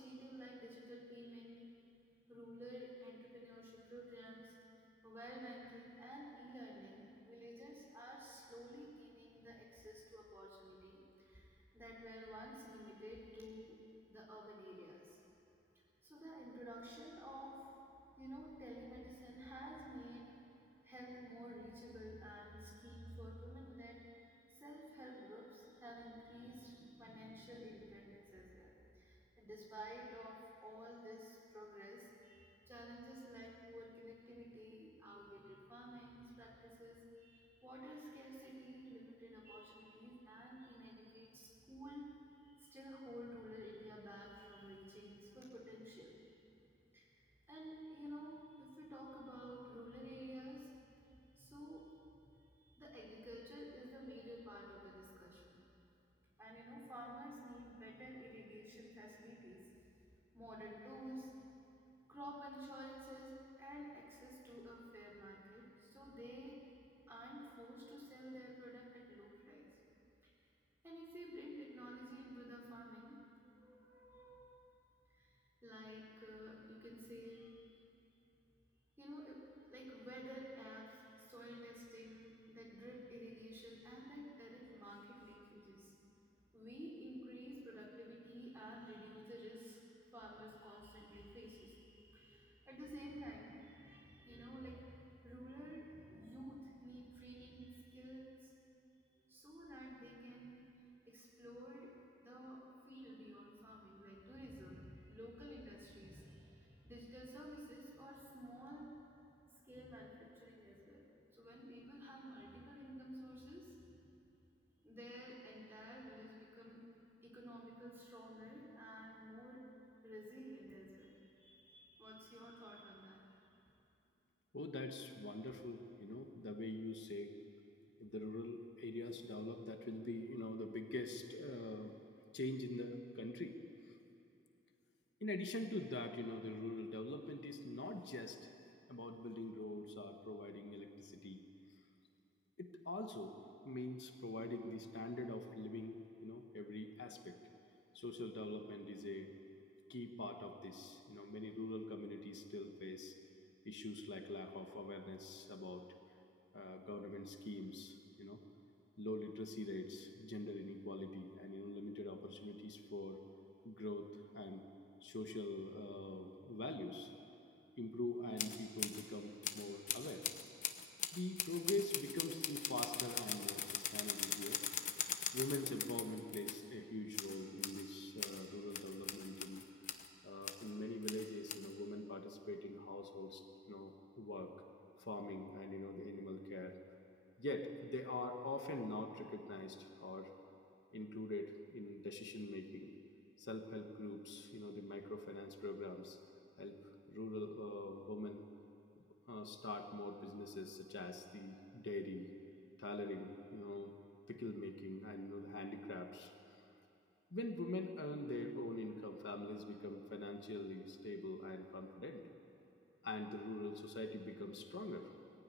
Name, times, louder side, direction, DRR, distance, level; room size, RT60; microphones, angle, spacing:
voice 1, 0.0-1.6 2.3-4.5 5.0-13.8 14.0-15.2 16.0-17.7 18.2-20.3 20.8-42.1 42.4-46.2 46.9-47.2 47.5-50.7 51.0-52.0 52.5-55.6 56.4-59.6 60.3-61.4 62.1-66.6 67.1-69.8 70.2-70.3 70.8-74.4 75.1-77.7 79.0-85.9 86.5-89.8 90.1-98.5 99.3-100.6 101.0-108.9 109.6-114.0 114.8-116.8 117.2-119.7 120.0-123.2, equal, 15° right, -4 dB, 4.3 m, -53 dB
voice 2, 124.5-127.3 128.0-131.9 132.3-133.6 135.2-138.5 138.9-141.4 142.6-143.3 143.6-147.4 147.9-149.3 149.9-153.1 153.6-155.9 156.5-158.4 159.0-163.2 163.6-164.1 164.3-164.6 165.0-167.1 167.8-170.3 171.1-174.6 175.3-179.6 180.2-184.5 185.0-186.8 187.4-190.3 190.9-192.9 193.4-196.2 196.6-198.5 199.3-202.3 202.8-204.0 204.3-206.3 207.3-212.2 213.0-215.1, left 2 dB, 85° left, 6 dB, 1.4 m, -45 dB
sound 1, 168.4-169.0 169.4-176.6 177.1-177.8 178.2-178.4 178.7-180.1 180.4-180.7 181.0-181.7, left 9 dB, 45° left, 0.9 m, -41 dB
20.0 x 15.5 x 9.5 m, 2.8 s
head